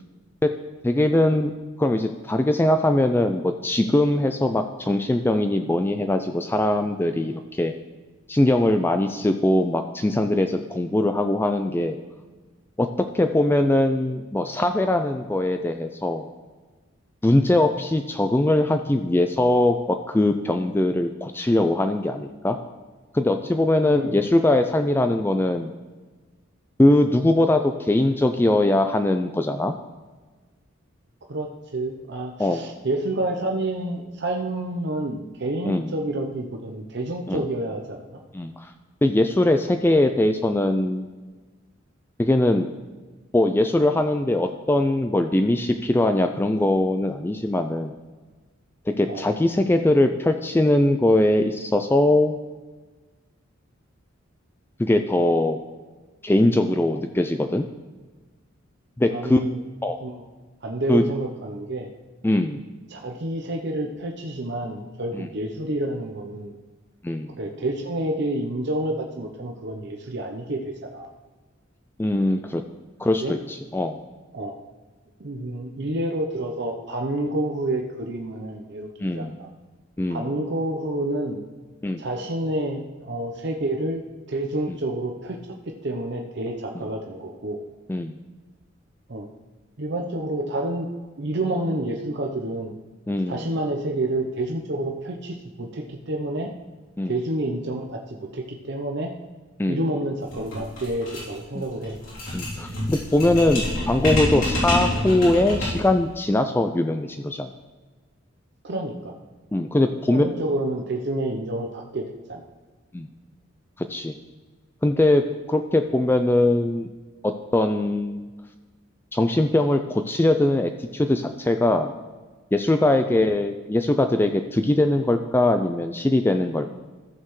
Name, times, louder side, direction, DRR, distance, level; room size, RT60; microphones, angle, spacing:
voice 1, 0.8-7.7 8.3-12.0 12.8-16.3 17.2-22.6 23.1-25.7 26.8-29.7 32.4-32.6 35.7-35.9 37.3-37.4 38.3-38.7 39.0-41.1 42.2-42.7 43.3-47.9 48.9-52.3 54.8-55.6 56.2-57.7 59.0-59.4 59.8-60.0 60.9-61.0 62.2-62.6 65.1-65.3 67.0-67.3 72.0-72.6 73.0-74.0 79.0-79.3 80.0-80.3 81.8-82.0 84.7-84.8 86.8-86.9 87.9-88.2 93.1-93.5 97.0-97.1 99.6-99.8 101.5-101.6 102.3-107.5 109.5-110.2 112.9-113.1 113.8-114.1 114.8-115.2 115.5-116.9 117.2-118.2 119.1-121.9 122.5-126.7, left 1 dB, 10° left, 6 dB, 0.3 m, -21 dB
voice 2, 23.8-24.2 31.3-38.2 49.1-49.3 59.1-59.6 60.0-60.2 60.6-61.9 62.9-66.6 67.3-71.1 73.2-73.3 74.3-74.6 75.2-79.5 80.1-81.4 82.0-85.4 85.7-87.6 89.1-89.3 89.8-90.9 91.2-92.7 93.3-96.5 97.0-99.1 99.7-101.9 108.6-109.1 110.1-112.4 123.1-123.2, right 1 dB, 55° right, 2 dB, 0.8 m, -29 dB
sound 1, 100.2-106.0, left 1 dB, 75° left, 3.3 m, -27 dB
14.5 x 6.7 x 3.2 m, 1.3 s
head